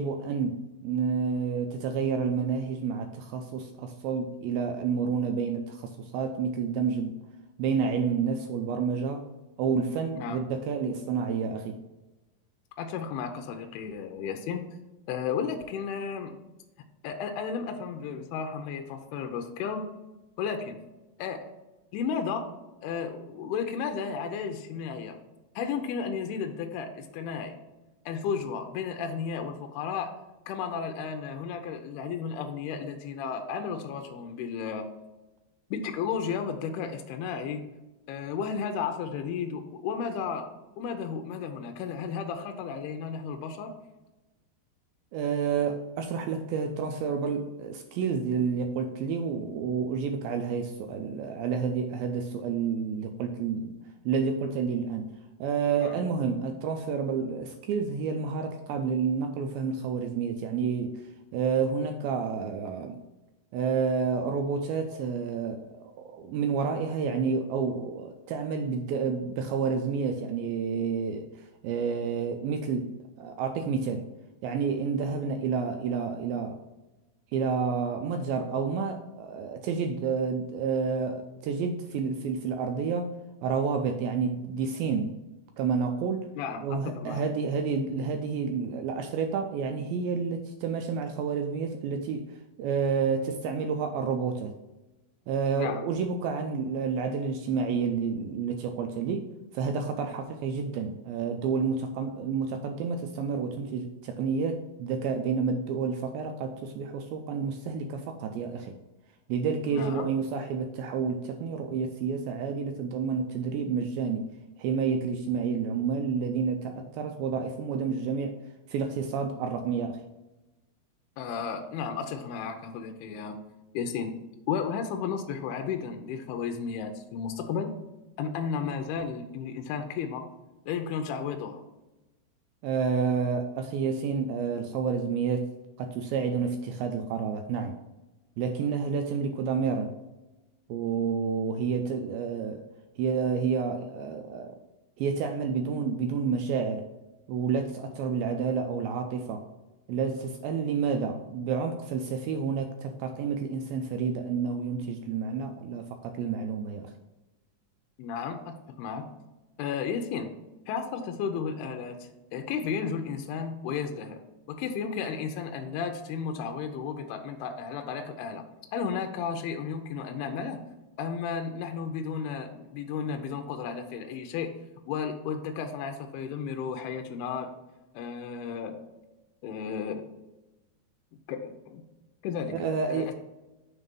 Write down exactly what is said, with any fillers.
يجب أن ن- تتغير المناهج مع التخصص الصلب إلى المرونة بين التخصصات، مثل الدمج بين علم النفس والبرمجة أو الفن نعم. والذكاء الاصطناعي يا أخي. أتفق معك صديقي ياسين. أه، ولكن أه، أنا لم أفهم بصراحة ما هي transferable skill. ولكن أه، لماذا أه، ولكن ماذا عن العدالة الاجتماعية؟ هل يمكن أن يزيد الذكاء الاصطناعي الفجوة بين الأغنياء والفقراء؟ كما نرى الآن هناك العديد من الأغنياء الذين عملوا ثروتهم بال بالتكنولوجيا والذكاء الاصطناعي. آه، وهل هذا عصر جديد؟ وماذا وماذا هو ماذا هناك؟ هل هل هذا خطر علينا نحن البشر؟ آه، أشرح لك transferable skills اللي قلت لي و- وأجيبك على هذا السؤال، على هذه هذا السؤال اللي قلت الذي قلت لي الآن. آه، نعم. المهم ال transferable skills هي المهارات القابلة للنقل وفهم الخوارزميات. يعني آه، هناك آه، آه، روبوتات آه، من ورائها، يعني أو تعمل بالد- بخوارزميات. يعني آه، مثل أعطيك مثال. يعني إن ذهبنا إلى إلى إلى إلى متجر أو ما، آه، تجد آه، آه، تجد في ال- في ال- في الأرضية روابط، يعني ديسين كما نقول. نعم أتفق معك. وهذه هذه هذه الأشرطة يعني هي التي تتماشى مع الخوارزميات التي آه، تستعملها الروبوتات. آه، نعم أجيبك عن العدالة الاجتماعية اللي- التي قلت لي، فهذا خطر حقيقي جدا. آه، الدول المتقم- المتقدمة تستمر وتنتج تقنيات ذكاء، بينما الدول الفقيرة قد تصبح سوقا مستهلكة فقط يا أخي. لذلك يجب أن نعم يصاحب التحول التقني رؤية سياسة عادلة تتضمن التدريب مجاني، حماية الاجتماعية للعمال الذين تأثرت وظائفهم، ودمج الجميع في الاقتصاد الرقمي يا أخي. آه نعم أتفق معك صديقي يا ياسين. وهل سوف نصبح عبيدا للخوارزميات في المستقبل، أم أن ما زال للإنسان قيمة لا يمكن تعويضها؟ آه، أخي ياسين، آه، الخوارزميات قد تساعدنا في اتخاذ القرارات، نعم، لكنها لا تملك ضميرا. وهي ت- آه، هي هي آه، هي تعمل بدون بدون مشاعر، ولا تتأثر بالعدالة أو العاطفة. لا تسأل لماذا بعمق فلسفي. هناك تبقى قيمة الإنسان فريدة، أنه ينتج المعنى لا فقط المعلومة يا أخي. نعم أتفق معك. آه ياسين، في عصر تسوده الآلات، آه كيف ينجو الإنسان ويزدهر؟ وكيف يمكن الإنسان أن لا تتم تعويضه بط... من ط... على طريق الآلة؟ هل هناك شيء يمكن أن نعمله، أم نحن بدون بدون بدون قدرة على فعل أي شيء، وال- والذكاء الصناعي سوف يدمر حياتنا؟ آه آه ك... كذلك. آه، آه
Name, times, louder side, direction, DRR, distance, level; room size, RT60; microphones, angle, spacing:
voice 1, 0.0-7.2 7.6-9.3 9.6-11.8 45.1-53.8 54.1-55.1 55.4-63.0 63.5-74.1 74.4-76.6 77.3-83.1 83.4-85.1 85.6-86.3 86.6-94.5 95.3-108.8 109.3-114.3 114.6-118.4 118.7-120.0 132.6-137.8 138.4-139.9 140.7-142.7 143.0-144.6 145.0-146.9 147.3-149.5 149.9-156.9 182.5-183.1, right 5 dB, 85° right, 5 dB, 2.2 m, -29 dB
voice 2, 12.8-14.6 15.1-16.4 17.0-19.9 20.4-20.8 21.2-21.5 21.9-22.5 22.8-25.2 25.6-27.6 28.1-30.1 30.5-34.9 35.7-37.6 38.1-40.5 40.8-43.8 55.8-56.0 86.4-87.3 95.6-95.8 109.7-110.1 121.2-123.4 123.7-124.1 124.5-127.8 128.2-130.3 130.7-131.6 158.0-159.1 159.6-160.3 160.7-164.2 164.5-168.5 168.7-170.6 171.0-174.5 174.9-177.5 177.9-178.8 179.4-180.1 181.3-181.8 182.2-182.6 182.9-183.1, left 6 dB, 80° left, 5 dB, 2.6 m, -33 dB
7.1 x 3.6 x 5.2 m, 1.0 s
omnidirectional pair, 4.6 m